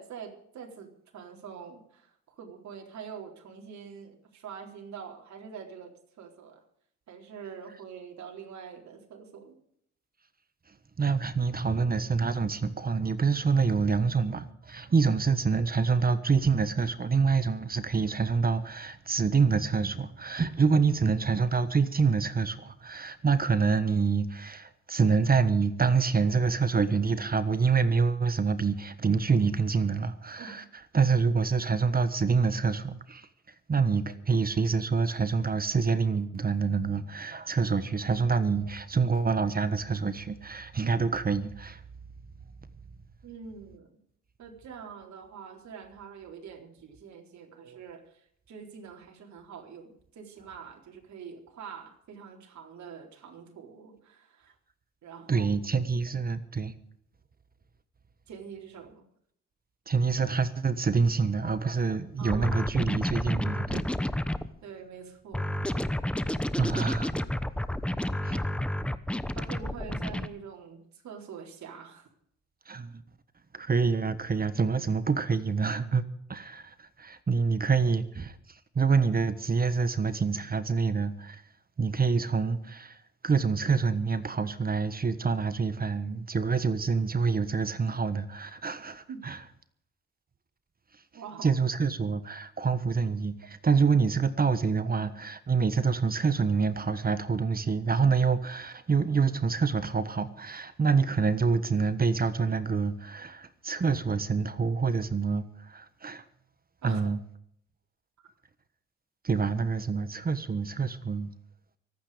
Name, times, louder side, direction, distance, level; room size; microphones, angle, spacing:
voice 1, 0.0-2.1 2.4-6.6 7.1-9.6 30.4-30.6 38.6-38.7 43.2-43.9 44.4-54.6 55.0-55.5 58.3-59.0 62.2-62.8 63.0-63.2 64.6-65.7 69.3-72.1 89.1-89.3 91.1-91.5 106.8-107.0 108.2-108.3, right 6 dB, 65° right, 4.1 m, -45 dB
voice 2, 11.0-33.3 33.7-41.8 55.3-56.7 59.9-63.8 66.6-67.2 68.2-68.7 72.7-73.0 73.5-76.0 76.3-81.4 81.8-89.4 91.4-106.2 106.8-107.2 109.2-111.3, right 5 dB, 30° right, 1.3 m, -27 dB
sound 1, 62.3-64.5 65.3-70.3, left 1 dB, 5° left, 1.0 m, -30 dB
24.0 x 9.3 x 5.1 m
cardioid pair, 90°, 30 cm